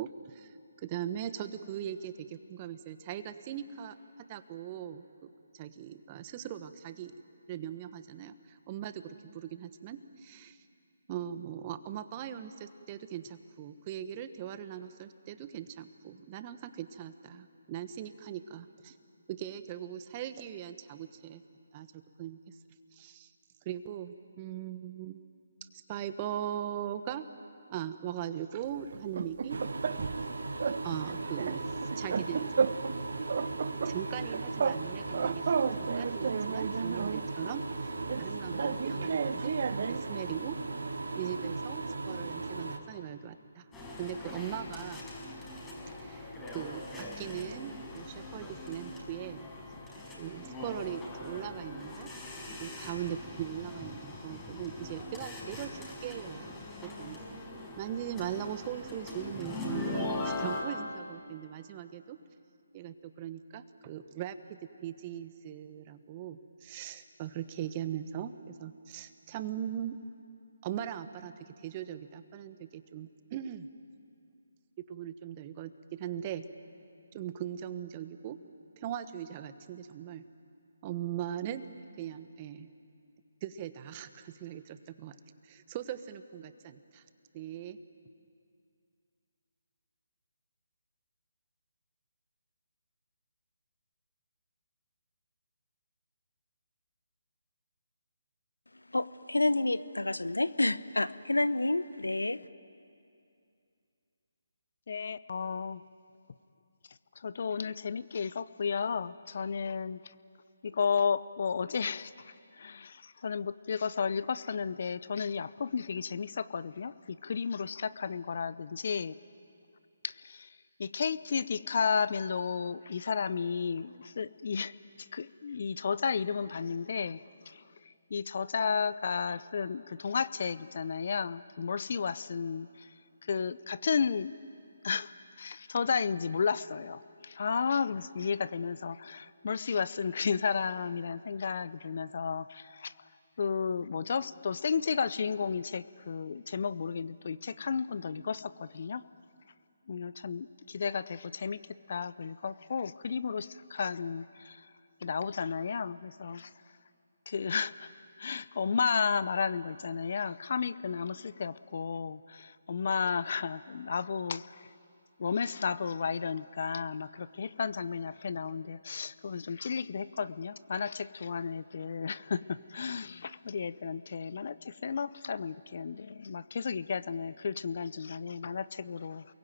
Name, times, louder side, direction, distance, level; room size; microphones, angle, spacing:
voice 1, 0.0-4.0 4.3-7.1 7.5-10.6 11.1-19.0 19.3-21.4 21.7-22.6 22.9-23.3 23.6-25.2 25.7-27.3 27.7-29.6 30.8-32.7 33.8-37.9 38.2-39.6 39.9-40.6 41.1-43.7 44.0-45.1 46.0-49.5 50.2-52.1 52.6-57.2 57.8-62.2 62.7-64.4 64.6-70.0 70.6-73.7 74.9-76.5 77.1-78.4 78.8-80.2 80.8-81.7 82.0-82.7 83.4-85.2 85.4-87.0 87.3-87.8, right 10 dB, 30° right, 1.2 m, -40 dB
sound 1, 28.9-30.3 30.6-30.8 31.1-33.0 33.3-34.8 35.1-37.3 38.1-40.1, right 6 dB, 50° right, 0.7 m, -32 dB
sound 2, 29.5-42.8, right 3 dB, 70° right, 2.8 m, -37 dB
sound 3, 43.7-60.6, left 2 dB, 15° left, 5.1 m, -41 dB
voice 2, 98.9-102.4, left 2 dB, 85° left, 0.8 m, -29 dB
voice 3, 104.9-105.8 107.2-110.1 110.6-119.2 120.0-120.5 120.8-124.7 125.1-132.9 133.3-134.3 134.8-135.1 135.4-142.9 143.4-149.0 149.9-151.6 151.9-154.7 155.0-156.5 157.3-157.9 158.2-164.7 165.2-179.2, left 6 dB, 50° left, 0.7 m, -33 dB
28.0 x 22.0 x 9.4 m
figure-of-eight pair, 150°, 0 cm